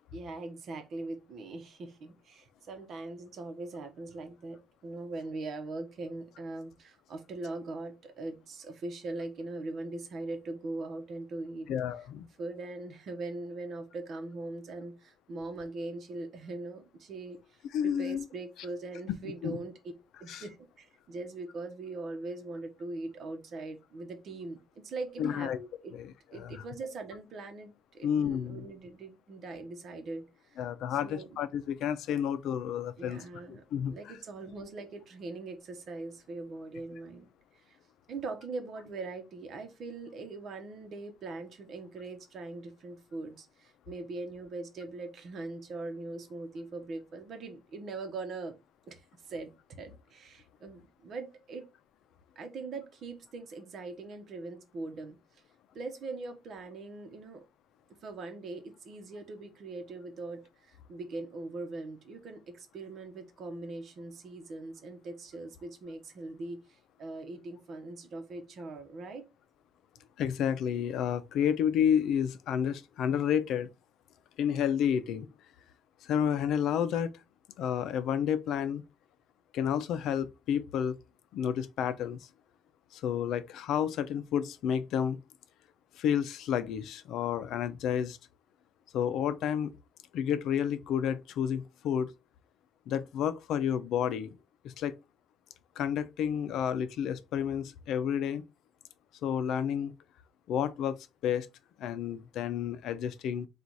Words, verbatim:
Yeah, exactly with me. Sometimes it's always happens like that. You know, when we are working, um, after log out, it's official. Like you know, everyone decided to go out and to eat Yeah, food. And when when after come homes and mom again, she'll you know she prepares breakfast and we don't eat. Just because we always wanted to eat outside with the team. It's like it yeah, happened. It, exactly. it, it was a sudden plan. It, it Hmm. only did it di- decided. Yeah, the hardest So part is we can't say no to the friends. yeah, like it's almost like a training exercise for your body and Exactly. mind. And talking about variety, I feel a one day plan should encourage trying different foods. Maybe a new vegetable at lunch or new smoothie for breakfast. But it, it never gonna said that. Um, But it I think that keeps things exciting and prevents boredom. Plus, when you're planning, you know, for one day, it's easier to be creative without being overwhelmed. You can experiment with combinations, seasons, and textures, which makes healthy uh, eating fun instead of a chore, right? Exactly. Uh, creativity is under, underrated in healthy eating. So, and I love that uh, a one day plan can also help people notice patterns. So, like how certain foods make them feel sluggish or energized. So, over time, you get really good at choosing foods that work for your body. It's like conducting uh, little experiments every day, so learning what works best and then adjusting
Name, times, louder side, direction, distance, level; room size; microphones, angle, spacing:
voice 1, 0.0-11.7 12.4-19.7 20.2-25.5 25.8-26.0 26.3-30.6 30.9-31.4 33.0-33.6 33.9-37.3 37.7-37.8 38.1-48.6 48.9-51.7 52.4-55.4 55.7-57.4 58.0-69.3, right 3 dB, 50° right, 0.9 m, -41 dB
voice 2, 11.7-12.3 17.7-18.3 19.2-19.6 20.3-20.4 25.2-26.6 28.0-28.7 30.6-33.2 33.7-33.9 70.2-73.7 74.4-75.3 76.0-77.1 77.6-78.8 79.5-81.0 81.3-82.2 82.9-85.2 86.0-88.2 88.9-89.7 90.1-92.1 92.9-94.3 94.6-94.9 95.8-98.4 99.2-99.9 100.5-101.0 101.2-101.5 101.8-103.5, left 8 dB, 80° left, 0.5 m, -30 dB
4.0 x 2.4 x 4.5 m
cardioid pair, 165°, 0 cm